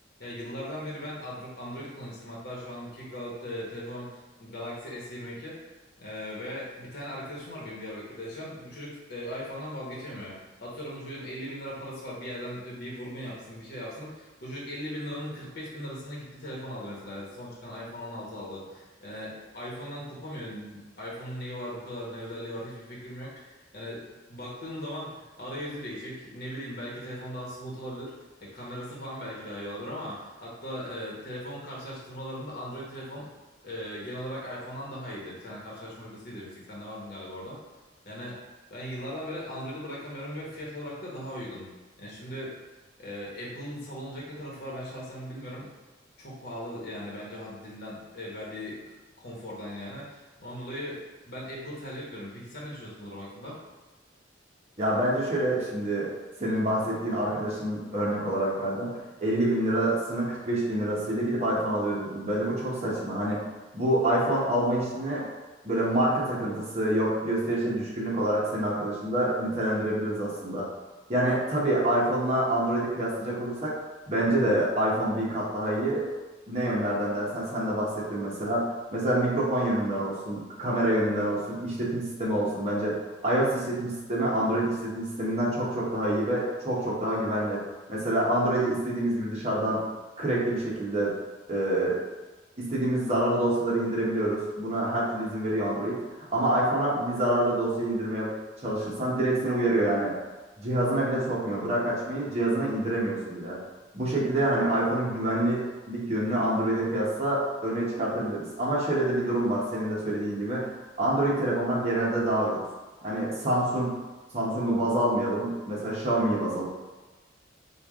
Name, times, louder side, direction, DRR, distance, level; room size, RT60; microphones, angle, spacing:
voice 1, 0.2-5.6 6.0-10.3 10.6-28.1 28.4-33.2 33.6-37.6 38.1-38.4 38.7-41.7 42.0-42.5 43.0-45.7 46.2-53.6, equal, 55° left, -5 dB, 1.0 m, -38 dB
voice 2, 54.8-56.1 56.4-63.4 63.7-65.3 65.6-70.7 71.1-73.8 74.1-76.0 76.5-83.0 83.2-87.6 87.9-89.8 90.2-91.1 91.5-92.0 92.6-96.0 96.3-98.3 98.6-100.1 100.6-103.6 103.9-110.7 111.0-112.6 113.0-114.0 114.3-116.6, right 1 dB, 35° right, -6 dB, 0.9 m, -27 dB
3.2 x 2.3 x 3.5 m, 1.2 s
head